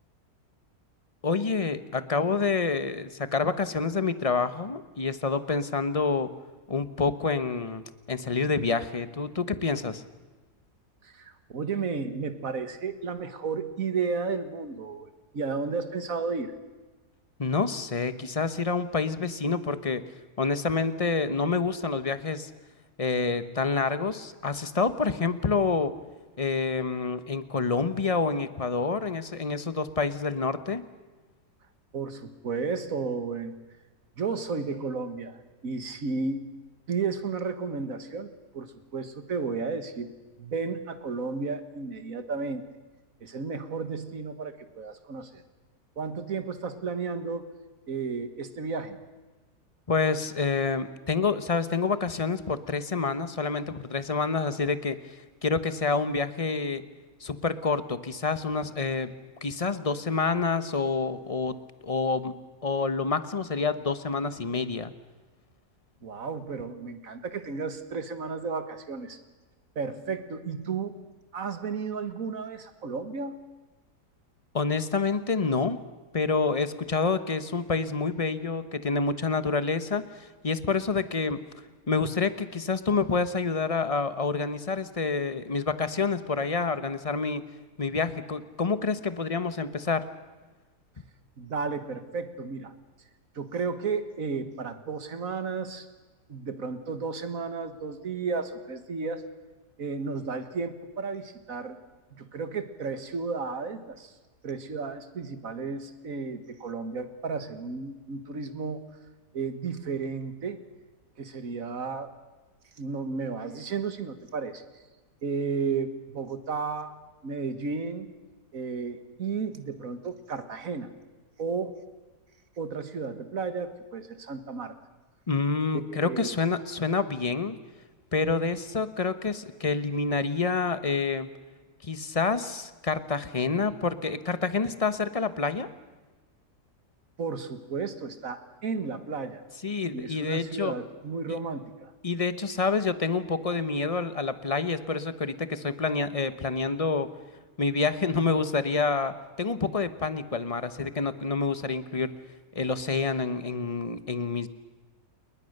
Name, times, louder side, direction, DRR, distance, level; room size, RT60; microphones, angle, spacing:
voice 1, 1.2-6.3 6.7-10.0 17.4-20.0 20.4-22.5 23.0-26.0 26.4-30.8 49.9-56.8 57.2-59.1 59.4-62.4 62.6-64.9 74.5-75.8 76.1-81.4 81.9-87.5 87.8-90.1 125.3-127.6 128.1-131.3 131.8-135.7 139.6-140.7 142.0-147.1 147.6-152.1 152.5-154.5, left 4 dB, 25° left, 12 dB, 0.9 m, -28 dB
voice 2, 11.0-15.1 15.3-16.6 31.9-33.5 34.2-36.6 36.9-40.1 40.4-42.6 43.2-45.4 46.0-47.5 47.9-49.0 66.0-69.2 69.8-70.9 71.3-73.5 91.4-92.7 93.3-95.9 96.3-99.2 99.8-101.8 102.1-104.2 104.4-108.8 109.3-110.6 111.2-112.2 112.8-114.9 115.2-117.0 117.2-118.1 118.5-120.9 121.4-121.8 122.6-124.8 125.9-126.3 137.2-139.4 139.9-141.9, right 5 dB, 55° right, 10 dB, 2.0 m, -33 dB
29.0 x 21.0 x 6.7 m, 1.2 s
omnidirectional pair, 1.8 m